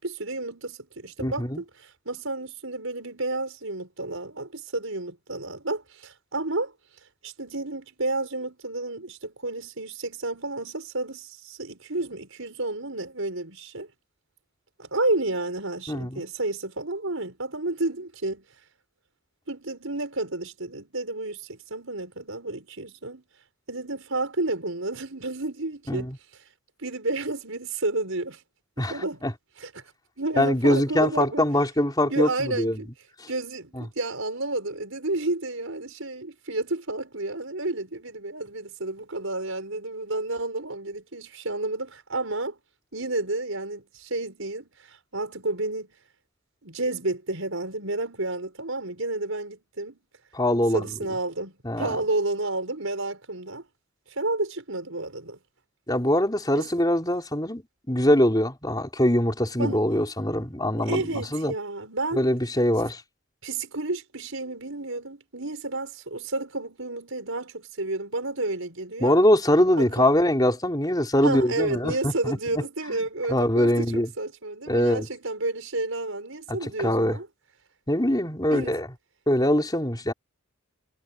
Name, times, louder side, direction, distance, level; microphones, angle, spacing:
voice 1, 0.0-6.7 7.2-13.9 14.8-18.4 19.5-23.2 23.7-26.4 26.8-28.4 28.8-29.2 29.6-29.8 30.2-31.5 32.0-32.9 33.3-42.6 42.9-45.9 46.6-50.0 50.7-53.6 54.1-55.4 56.5-56.7 59.6-59.8 60.8-62.2 63.4-69.3 69.8-70.1 71.2-77.3 78.5-78.8, right 2 dB, 70° right, 5.5 m, -31 dB
voice 2, 1.2-1.6 15.9-16.2 25.9-26.2 28.8-29.3 30.4-32.8 33.2-33.3 33.7-33.8 50.3-50.9 51.6-52.0 55.9-57.6 57.9-61.5 62.1-63.0 69.0-72.4 73.3-74.1 74.7-75.1 76.5-77.2 77.9-78.9 79.3-80.1, left 1 dB, 20° left, 4.6 m, -23 dB
head